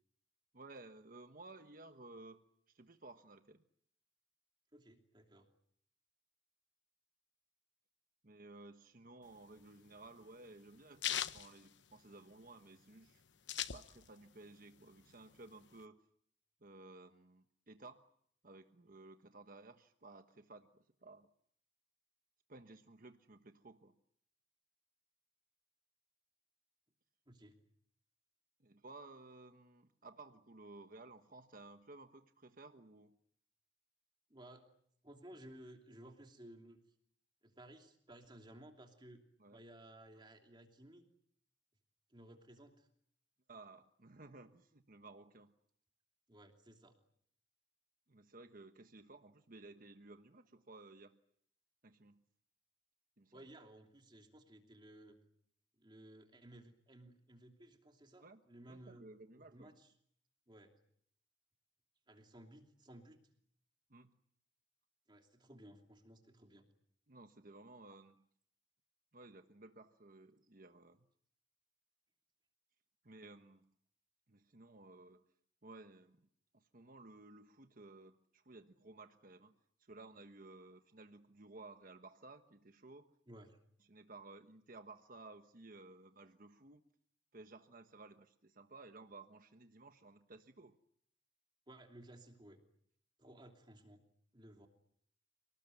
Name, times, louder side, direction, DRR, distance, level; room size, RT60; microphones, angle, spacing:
voice 1, 0.5-3.6 8.2-13.2 13.5-16.0 16.6-18.0 18.4-21.3 22.5-24.0 28.6-33.2 39.4-39.6 43.5-45.5 48.1-51.2 51.8-52.2 53.2-53.5 58.2-58.4 58.7-59.8 63.9-64.2 67.1-68.1 69.1-71.1 73.0-73.7 74.3-75.3 75.6-76.3 76.5-83.1 83.9-86.8 87.3-90.8, right 2 dB, 50° right, 8 dB, 1.2 m, -56 dB
voice 2, 4.7-5.5 27.3-27.5 34.3-34.6 35.0-36.8 37.4-39.2 39.5-41.0 42.1-42.9 46.3-46.9 53.3-55.2 55.8-59.0 59.5-59.9 60.5-60.7 62.1-63.2 65.1-66.7 83.3-83.6 91.7-92.6 93.2-94.0 94.3-94.7, right 1 dB, 25° right, 3 dB, 2.9 m, -57 dB
sound 1, 9.3-12.4 12.8-12.9 13.0-14.3 14.7-15.8, left 10 dB, 75° left, 1.1 m, -41 dB
30.0 x 19.5 x 9.2 m, 0.68 s
head